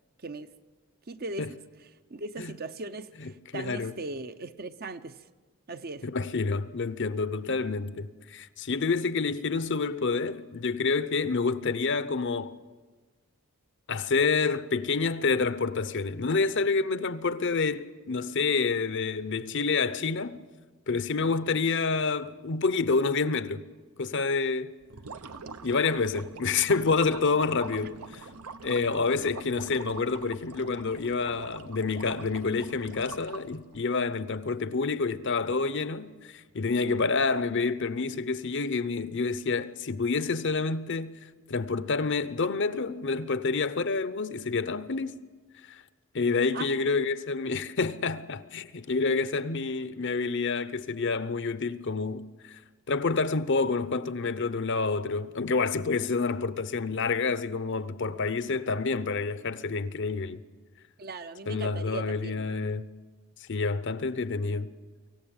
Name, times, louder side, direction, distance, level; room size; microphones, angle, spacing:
voice 1, 0.2-0.5 1.1-1.6 2.1-5.2 5.7-6.1 46.5-46.8 61.0-62.7, right 3 dB, 45° right, 0.7 m, -39 dB
voice 2, 3.2-3.9 6.0-12.6 13.9-20.4 20.9-23.7 24.0-24.8 25.6-28.2 28.6-41.1 41.5-45.2 45.6-45.8 46.1-52.6 52.9-60.4 61.5-62.9 63.5-64.7, left 4 dB, 55° left, 0.7 m, -28 dB
sound 1, 24.8-33.8, right 4 dB, 85° right, 1.1 m, -44 dB
24.5 x 15.5 x 8.8 m
head